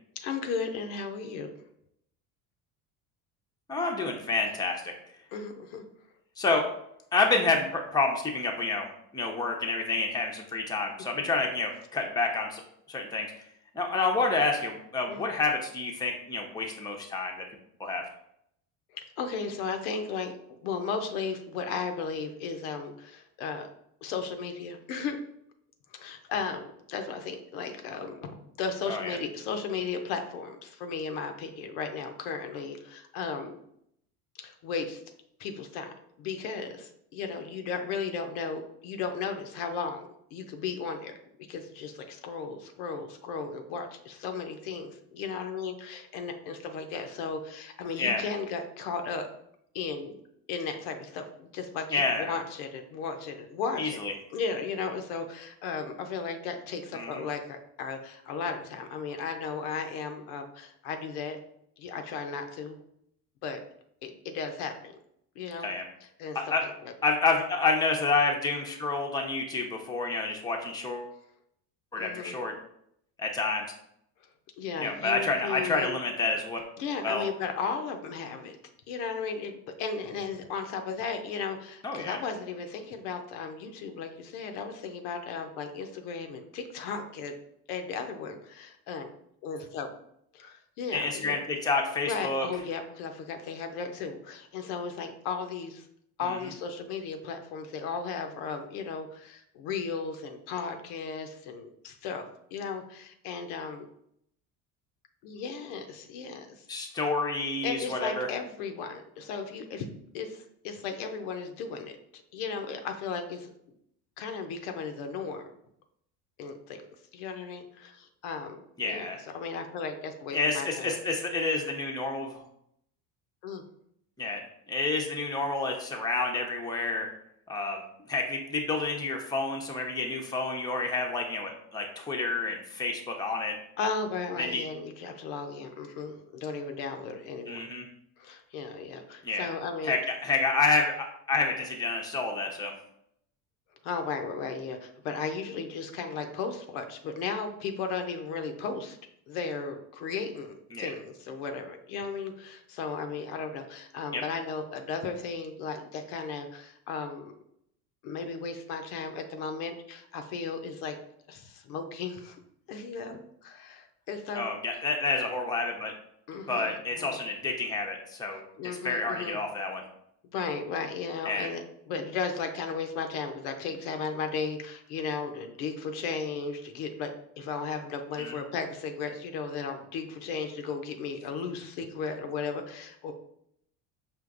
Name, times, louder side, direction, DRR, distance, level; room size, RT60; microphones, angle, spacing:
voice 1, 0.2-1.5 5.3-5.8 11.2-11.3 15.1-15.3 18.9-23.7 24.0-25.2 25.9-33.6 34.4-35.0 35.4-41.1 41.5-49.3 49.7-50.2 50.5-54.0 54.3-61.4 61.8-62.8 63.4-63.6 64.0-64.9 65.4-65.7 66.2-66.4 66.8-66.9 72.0-72.4 74.6-75.9 76.8-78.6 78.9-87.4 87.7-89.1 89.4-89.9 90.3-91.4 92.1-95.9 96.2-103.9 105.2-106.7 107.6-109.9 110.1-113.5 114.2-115.5 116.4-116.8 117.1-121.0 123.4-123.6 133.8-137.7 138.2-140.0 143.8-149.0 149.3-157.3 158.0-161.0 161.3-162.4 162.7-164.8 166.3-167.2 168.3-169.4 170.3-183.1, left 5 dB, 75° left, 6 dB, 0.7 m, -35 dB
voice 2, 3.7-4.9 6.4-6.6 7.1-8.9 9.1-12.6 12.9-13.3 13.7-17.4 17.8-18.0 28.9-29.2 48.0-48.2 51.9-52.4 53.8-54.1 56.9-57.2 65.6-65.8 66.3-66.6 67.0-71.1 71.9-72.5 73.2-73.6 74.8-76.6 77.0-77.2 81.8-82.2 90.9-92.5 96.3-96.4 106.7-108.3 118.8-119.2 120.3-122.4 124.2-124.4 124.7-127.1 127.5-127.8 128.1-133.6 134.4-134.6 137.5-137.8 139.2-139.5 139.8-142.7 150.7-150.9 154.1-154.2 164.3-165.9 166.5-168.4 168.8-169.8 171.2-171.5 178.2-178.4, left 3 dB, 10° left, 1 dB, 0.6 m, -29 dB
5.1 x 2.5 x 2.5 m, 0.72 s
hypercardioid pair, 80°, 46 cm